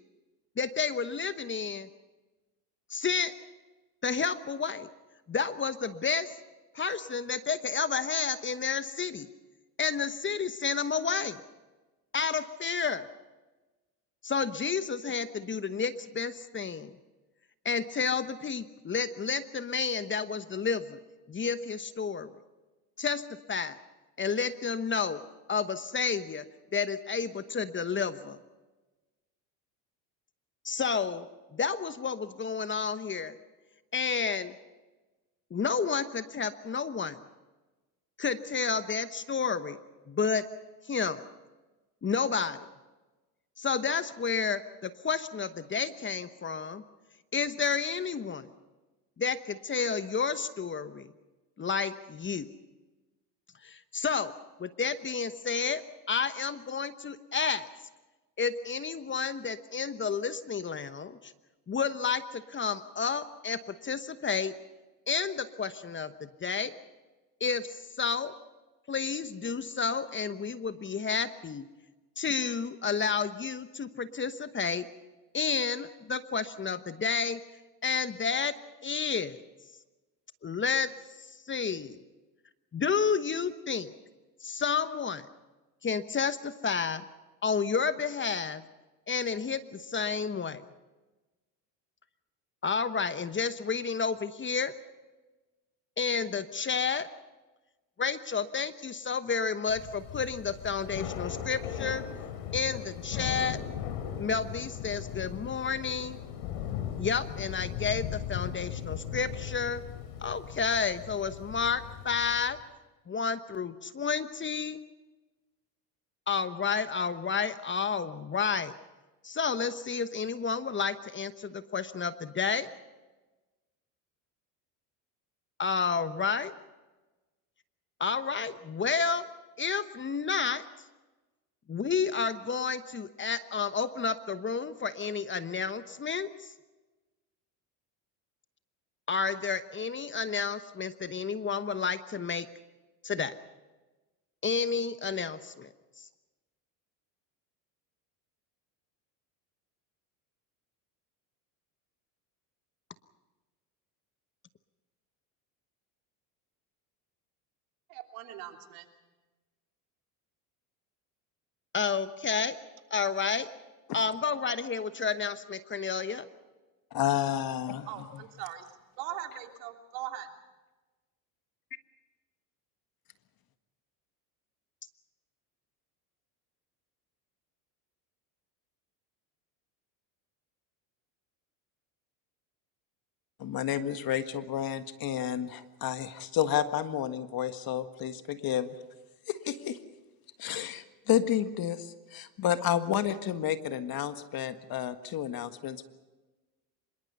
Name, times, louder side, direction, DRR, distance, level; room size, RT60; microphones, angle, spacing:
voice 1, 0.6-1.9 2.9-3.3 4.0-4.9 5.3-6.3 6.7-9.3 9.8-11.4 12.1-13.0 14.2-16.9 17.6-21.0 21.3-22.3 23.0-23.8 24.2-25.2 25.5-26.4 26.7-28.4 30.6-31.3 31.5-33.3 33.9-34.5 35.5-37.2 38.2-39.8 40.1-40.4 40.9-41.2 42.0-42.6 43.6-46.8 47.3-48.5 49.2-51.1 51.6-52.5 53.6-54.3 54.6-55.8 56.1-57.6 58.4-61.3 61.7-64.5 65.1-66.7 67.4-68.3 68.9-71.6 72.2-74.9 75.3-77.4 77.8-78.5 78.8-79.4 80.4-80.9 81.2-82.0 82.7-83.9 84.4-85.3 85.8-87.0 87.4-88.6 89.1-90.6 92.6-94.7 96.0-97.1 98.0-102.0 102.5-103.6 104.2-106.2 107.0-109.8 110.2-112.6 113.1-114.8 116.3-118.7 119.2-122.7 125.6-126.5 128.0-129.3 129.6-130.6 131.7-136.5 139.1-142.5 143.0-143.3 144.4-145.7 146.0-146.1 161.7-162.6 162.9-163.5 163.9-166.3, left 5 dB, 25° left, 12 dB, 1.1 m, -30 dB
Thunder / Rain, 99.7-112.6, left 9 dB, 70° left, 3.4 m, -38 dB
voice 2, 157.9-158.9 167.9-168.7 169.0-170.3, right 13 dB, 70° right, 4 dB, 3.2 m, -40 dB
voice 3, 166.9-167.9 183.4-188.8 189.3-189.8 190.4-195.8, left 11 dB, 50° left, 10 dB, 1.7 m, -30 dB
25.5 x 22.5 x 5.5 m, 1.2 s
hypercardioid pair, 85°, 47 cm